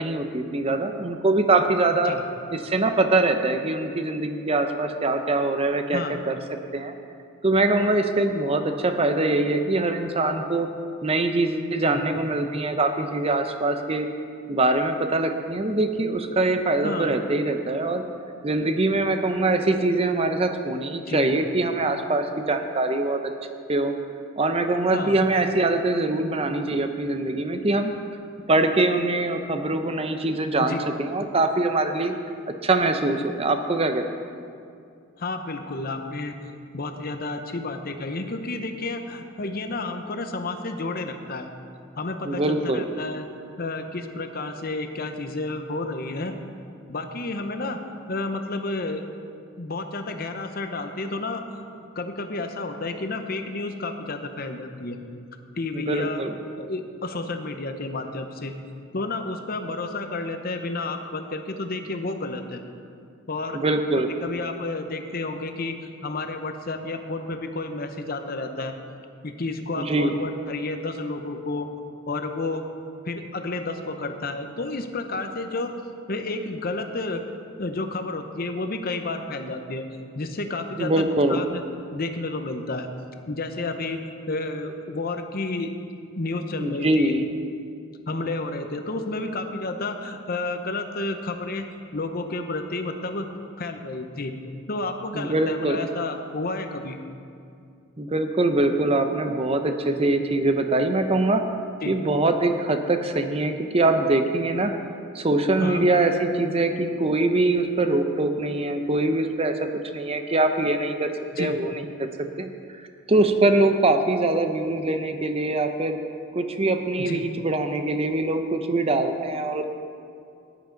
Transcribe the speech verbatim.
नहीं होती इतनी ज़्यादा, उनको भी काफ़ी ज़्यादा जी। इससे ना पता रहता है कि उनकी ज़िंदगी के आस-पास क्या-क्या हो रहा है, वह क्या-क्या हाँ। कर सकते हैं। तो मैं कहूँगा इसका एक बहुत अच्छा फ़ायदा यही है कि हर इंसान को नई चीज़ें जानने को मिलती हैं, काफ़ी चीज़ें आस-पास के बारे में पता लगती हैं, तो देखिए उसका ये फ़ायदा तो हाँ। रहता ही रहता है और ज़िंदगी में मैं कहूँगा ऐसी चीज़ें हमारे साथ होनी ही जी। चाहिए कि हमें आस-पास की जानकारी बहुत अच्छे हो और मैं कहूँगा कि हाँ। हमें ऐसी आदतें ज़रूर बनानी चाहिए अपनी ज़िंदगी में कि हम पढ़ के उन्हें खबरों को नई चीज़ें जान जी। सकें और काफ़ी हमारे लिए अच्छा महसूस होता है। आपको क्या कहते हैं? हाँ, बिल्कुल, आपने बहुत ही ज़्यादा अच्छी बातें कही हैं क्योंकि देखिए अ, ये ना हमको ना समाज से जोड़े रखता है। हमें पता चलता बिल्कुल, रहता है अ, किस प्रकार से क्या चीज़ें हो रही हैं। बाकी हमें ना अ, मतलब अ, बहुत ज़्यादा गहरा असर डालती है तो ना कभी-कभी ऐसा होता है कि ना फ़ेक न्यूज़ काफ़ी ज़्यादा फैल जाती है। टीवी या बिल्कुल, अ, सोशल मीडिया के माध्यम से। तो ना उस पे हम भरोसा कर लेते हैं बिना आँख बंद करके तो देखिए वो गलत है। और बिल्कुल, कभी-कभी आप देखते होंगे कि हमारे व्हाट्सएप या फ़ोन पे भी कोई मैसेज आता रहता है कि कि इसको आप जी, फॉरवर्ड करिए दस लोगों को और वो फिर अगले दस को करता है। तो इस प्रकार से जो ए एक गलत अ, जो खबर होती है वो भी कई बार फैल जाती है, जिससे काफ़ी ज़्यादा बिल्कुल, नुकसान देखने को मिलता है। जैसे अभी अ, वॉर की न्यूज़ चल रही जी, थी, हमले हो रहे थे, तो उसमें भी काफ़ी ज़्यादा अ, गलत खबरें लोगों के प्रति मतलब फैल रही थी। तो आपको क्या लगता है मतलब बिल्कुल। ऐसा हुआ है कभी? बिल्कुल, बिल्कुल, आपने बहुत अच्छे से ये चीज़ें बताई। मैं कहूँगा ये जी। बहुत एक हद तक सही है क्योंकि आप देखेंगे ना सोशल हाँ। मीडिया ऐसी चीज़ है कि कोई भी उस पर रोक-टोक नहीं है, कोई भी उस पे ऐसा कुछ नहीं है कि आप ये नहीं कर सकते या जी। वो नहीं कर सकते। तो उस पर लोग काफ़ी ज़्यादा व्यूज़ लेने के लिए या फिर कुछ भी अपनी जी। रीच बढ़ाने के लिए भी लोग कुछ भी डालते हैं और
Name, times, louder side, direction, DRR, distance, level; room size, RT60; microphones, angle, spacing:
voice 1, 0.0-2.1 2.5-6.4 6.7-6.9 7.4-10.7 11.0-14.1 14.5-18.0 18.4-23.2 23.7-23.9 24.4-27.9 28.5-32.2 32.5-34.1 42.2-42.8 55.7-56.4 63.5-64.1 69.8-70.1 80.8-81.4 86.6-87.2 95.1-95.8 98.0-101.4 101.9-104.7 105.1-109.7 109.9-111.1 111.4-112.1 112.4-112.5 113.1-116.0 116.3-119.6, right 2 dB, 30° right, 7 dB, 0.7 m, -23 dB
voice 2, 16.8-17.1 21.0-21.3 24.9-25.2 30.6-30.8 35.2-36.3 36.7-41.5 42.0-43.3 43.6-46.3 46.9-47.8 48.1-49.0 49.6-51.4 52.0-55.0 55.6-56.2 56.6-58.5 58.9-62.6 63.3-63.6 63.9-68.8 69.2-71.7 72.1-72.6 73.0-75.7 76.1-77.2 77.6-79.8 80.1-81.6 81.9-82.9 83.3-84.0 84.3-85.7 86.2-87.1 88.1-91.7 91.9-93.3 93.6-94.3 94.7-97.0 101.8-102.0 105.6-105.8 111.3-111.6 117.0-117.2, left 2 dB, 45° left, 6 dB, 0.8 m, -31 dB
14.5 x 10.5 x 3.9 m, 2.4 s
head